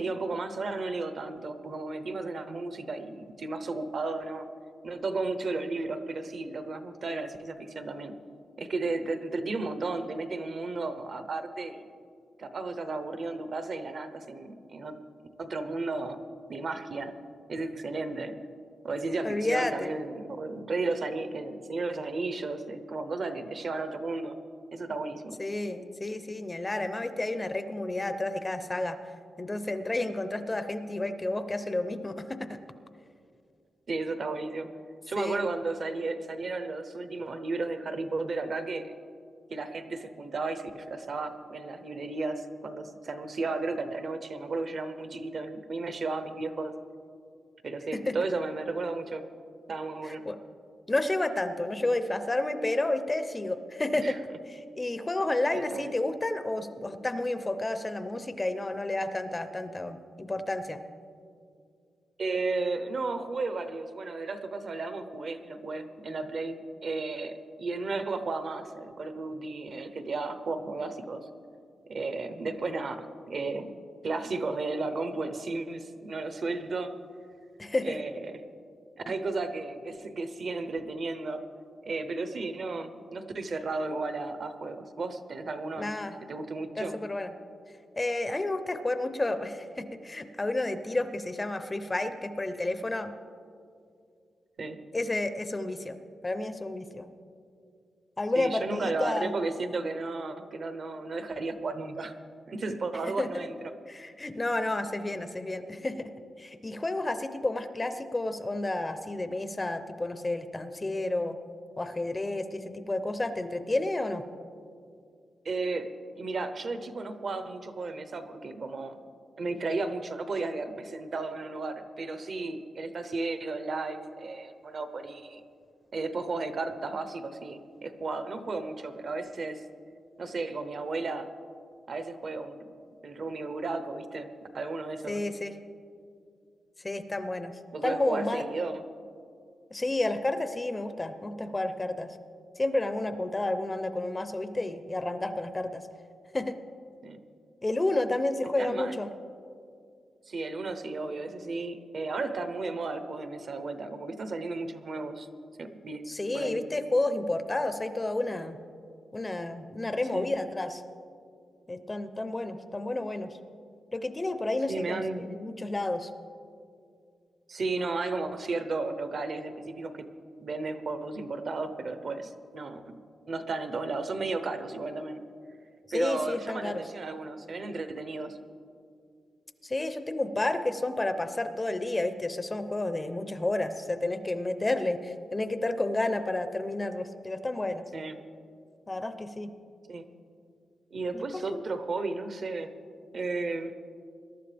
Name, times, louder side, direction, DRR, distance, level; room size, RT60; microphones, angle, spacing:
voice 1, 0.0-4.5 4.8-8.2 8.6-11.8 12.4-15.0 15.4-16.2 16.5-17.1 17.5-18.4 18.8-24.3 24.7-25.4 33.9-34.7 35.1-38.9 39.5-46.7 47.6-49.2 49.7-50.2 54.0-54.2 55.5-55.9 62.2-67.3 67.6-71.3 71.9-73.7 74.0-76.9 77.8-78.4 79.1-81.4 81.8-85.9 86.2-86.9 94.6-94.8 98.3-102.1 102.5-103.7 115.4-119.0 119.4-125.4 125.9-129.6 130.2-131.3 131.9-132.7 133.0-134.3 134.5-135.2 137.7-138.8 147.0-147.2 148.6-148.9 150.3-155.3 155.6-156.0 156.3-156.6 160.1-160.3 164.7-165.3 167.5-170.1 170.4-172.9 173.3-175.2 175.9-178.4 187.9-188.2 189.9-190.1 190.9-192.7 193.1-193.7, right 3 dB, 50° right, 10 dB, 0.8 m, -34 dB
voice 2, 19.2-19.9 25.4-29.0 29.4-32.6 35.2-35.5 47.9-48.2 50.0-50.4 50.9-54.2 54.5-60.8 77.6-78.0 85.8-86.2 86.8-87.3 88.0-93.1 94.9-96.0 96.2-97.1 98.2-99.3 103.2-103.4 103.9-106.1 106.4-111.4 111.8-114.2 135.1-135.6 136.8-138.4 139.7-142.1 142.6-145.8 146.3-146.6 147.6-149.1 156.1-158.6 159.1-160.8 161.7-163.4 163.9-166.1 175.9-176.8 179.6-187.9 188.9-189.5 191.5-191.6, left 2 dB, 20° left, 9 dB, 0.6 m, -31 dB
21.5 x 12.0 x 3.4 m, 2.3 s
wide cardioid pair, 150°, 0 cm